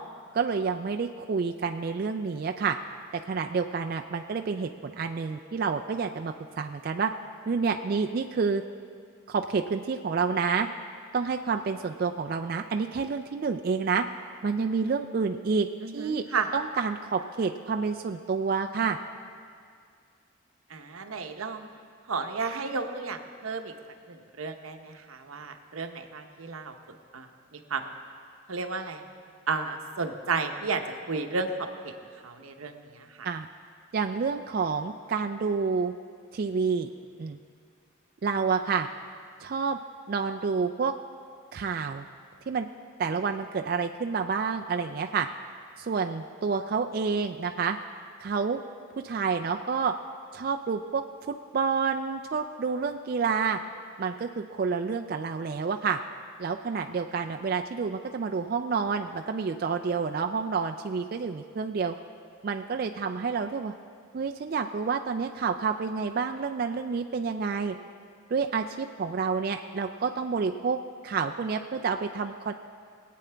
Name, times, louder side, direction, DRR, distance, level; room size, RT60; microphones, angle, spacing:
voice 1, 0.3-2.8 3.3-7.1 7.5-8.6 9.3-10.7 11.1-14.0 14.4-15.7 15.9-16.2 16.5-19.0 33.2-33.5 33.9-35.9 36.3-36.9 37.2-37.4 38.2-38.9 39.4-39.8 40.1-40.9 41.5-42.0 42.5-42.7 43.0-45.3 45.8-47.8 48.2-48.6 49.0-49.9 50.3-51.0 51.5-53.6 54.0-56.0 56.4-61.9 62.4-63.7 64.1-67.7 68.3-70.8 71.0-72.5, right 5 dB, 45° right, 5 dB, 0.3 m, -29 dB
voice 2, 15.8-16.5 20.7-21.7 22.1-23.7 24.1-26.8 27.1-27.9 28.5-29.0 29.5-30.8 31.1-31.9 32.2-33.3, right 4 dB, 90° right, 6 dB, 0.8 m, -33 dB
20.0 x 8.5 x 3.4 m, 2.2 s
head